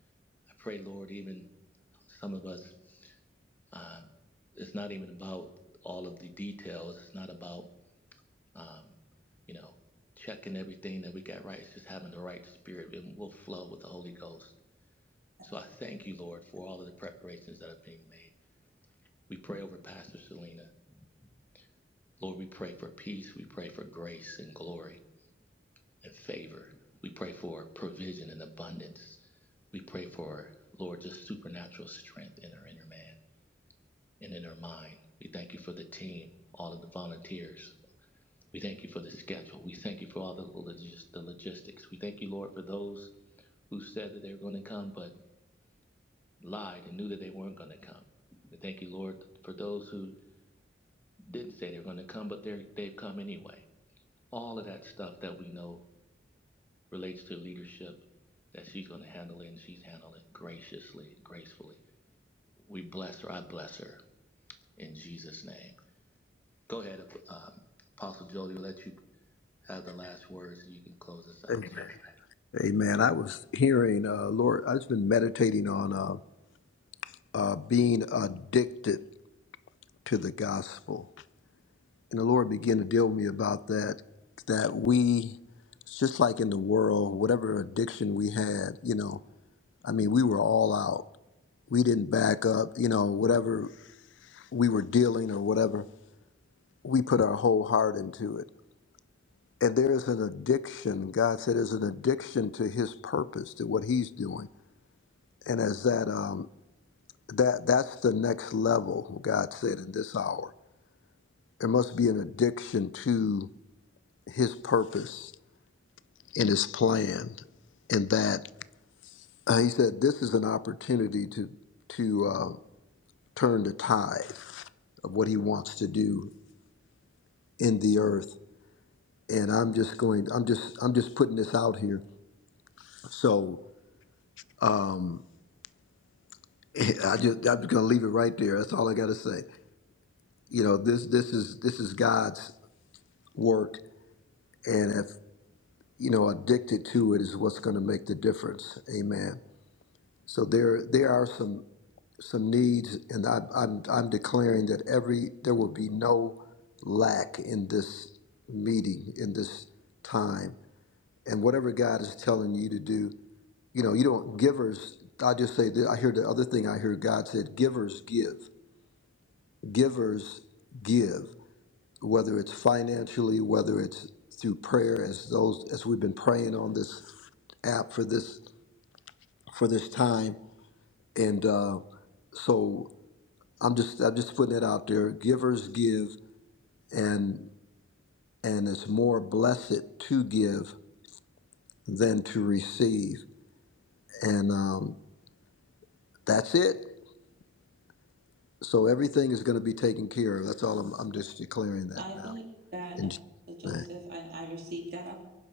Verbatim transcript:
I pray, Lord, even some of us, uh, it's not even about all of the details. It's not about, um, you know, checking everything that we got right. It's just having the right spirit, and we'll flow with the Holy Ghost. So I thank you, Lord, for all of the preparations that are being made. We pray over Pastor Selena. Lord, we pray for peace. We pray for grace and glory and favor. We pray for provision and abundance. We pray for, Lord, just supernatural strength in her inner man and in her mind. We thank you for the team, all of the volunteers. We thank you for the schedule. We thank you for all the, logis the logistics. We thank you, Lord, for those who said that they were going to come but lied and knew that they weren't going to come. We thank you, Lord, for those who didn't say they were going to come, but they've come anyway. All of that stuff that we know relates to leadership that she's going to handle it, and she's handling it graciously, gracefully. We bless her. I bless her in Jesus' name. Go ahead, um, Apostle Jody, we'll let you have the last words and you can close us out. Amen. Amen. I was hearing, uh, Lord, I've been meditating on uh, uh, being addicted to the gospel. And the Lord began to deal with me about that, that we, just like in the world, whatever addiction we had, you know, I mean, we were all out. We didn't back up, you know, whatever we were dealing or whatever, we put our whole heart into it. And there is an addiction, God said there's an addiction to his purpose, to what he's doing. And as that, um, that that's the next level, God said, in this hour. There must be an addiction to his purpose and his plan. And that, uh, he said, this is an opportunity to, to uh, turn the tide of what he wants to do in the earth. And I'm just going, I'm just, I'm just putting this out here. So, um, I just, I'm just going to leave it right there. That's all I got to say. You know, this, this is, this is God's work. And if, you know, addicted to it is what's going to make the difference. Amen. So there, there are some, some needs, and I, I'm, I'm declaring that every, there will be no lack in this meeting, in this time. And whatever God is telling you to do, you know, you don't, givers, I just say that I hear the other thing I hear God said, givers give. Givers give, whether it's financially, whether it's through prayer, as those, as we've been praying on this app for this, for this time. And uh, so I'm just, I'm just putting it out there. Givers give, and and it's more blessed to give than to receive. And um, that's it. So everything is going to be taken care of. That's all I'm, I'm just declaring that I now. Believe that, and, Joseph, I, I received that.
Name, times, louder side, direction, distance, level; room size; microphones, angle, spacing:
voice 1, 0.6-1.5 1.9-3.2 3.7-4.1 4.5-5.5 5.8-7.7 8.5-8.9 9.5-9.7 10.2-14.5 15.4-18.3 19.3-20.7 21.5-21.7 22.2-25.0 26.0-26.8 27.0-29.3 29.7-33.2 34.2-37.7 38.0-38.1 38.5-43.1 43.4-45.1 46.4-48.0 48.4-49.2 49.4-50.1 51.2-53.6 54.3-55.8 56.9-57.9 58.5-61.8 62.7-64.0 64.5-65.7 66.7-68.9 69.6-72.2, left 1 dB, 10° left, 1.1 m, -43 dB
voice 2, 71.5-71.9 72.5-76.2 77.3-79.1 80.1-81.1 82.1-84.0 84.5-85.4 85.9-89.2 89.8-91.0 91.7-93.7 94.3-95.9 96.8-98.4 99.6-104.5 105.5-106.5 107.3-110.5 111.6-113.5 114.3-115.3 116.3-117.4 117.9-118.5 119.5-121.5 121.9-122.6 123.4-124.7 125.0-126.3 127.6-128.3 129.3-132.0 132.9-133.6 134.6-135.2 136.7-139.5 140.5-142.5 143.3-143.8 144.6-145.1 146.0-149.4 150.3-151.6 152.2-156.3 156.8-158.1 158.5-159.6 160.0-160.5 161.3-163.2 163.7-168.4 169.6-170.4 170.8-171.3 172.0-174.1 174.4-177.0 177.6-178.4 179.5-180.4 181.2-181.8 182.3-182.9 183.6-186.2 186.9-187.5 188.4-190.8 191.9-193.2 194.1-194.9 196.3-196.9 198.6-202.0 203.0-203.2 203.6-203.8, left 6 dB, 80° left, 0.4 m, -27 dB
voice 3, 202.0-202.4 202.7-203.1 203.5-205.1, right 1 dB, 55° right, 3.1 m, -40 dB
23.5 x 11.0 x 4.3 m
head